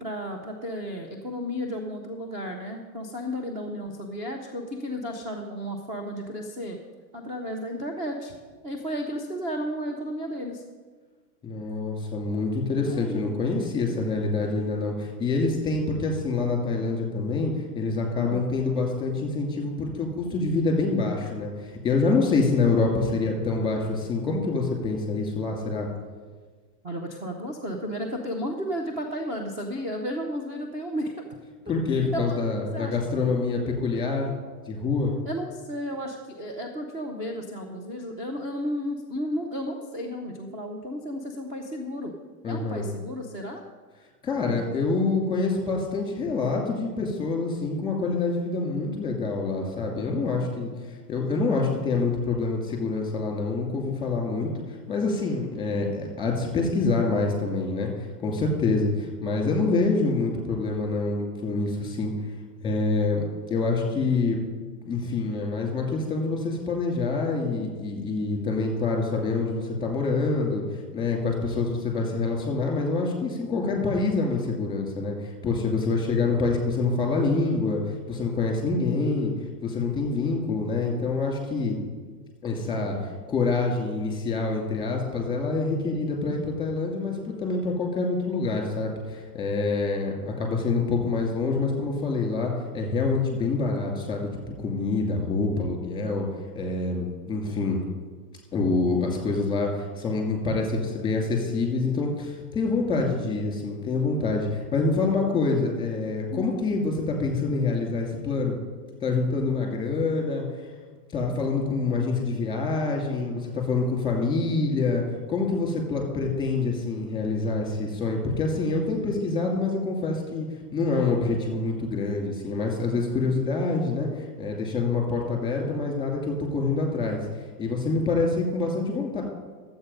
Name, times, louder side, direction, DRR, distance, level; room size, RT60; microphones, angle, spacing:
voice 1, 0.0-6.8 7.1-8.4 8.6-10.6 12.8-13.3 18.2-18.4 26.8-31.1 32.1-32.4 32.7-33.0 35.2-42.1 42.5-43.6 46.2-46.3 106.3-106.6 109.6-109.7 121.2-121.4, equal, 15° right, 2 dB, 0.6 m, -33 dB
voice 2, 11.4-25.9 31.7-34.3 34.7-35.1 42.4-42.9 44.2-50.7 51.1-62.1 62.6-63.2 63.5-64.4 64.9-70.6 70.9-77.8 78.1-79.3 79.6-81.8 82.4-83.0 83.3-94.3 94.6-96.3 96.5-97.8 98.5-108.5 109.0-110.4 111.1-120.5 120.7-127.2 127.6-129.2, left 3 dB, 10° left, 2 dB, 2.3 m, -26 dB
12.0 x 8.0 x 5.4 m, 1.4 s
supercardioid pair, 150°, 48 cm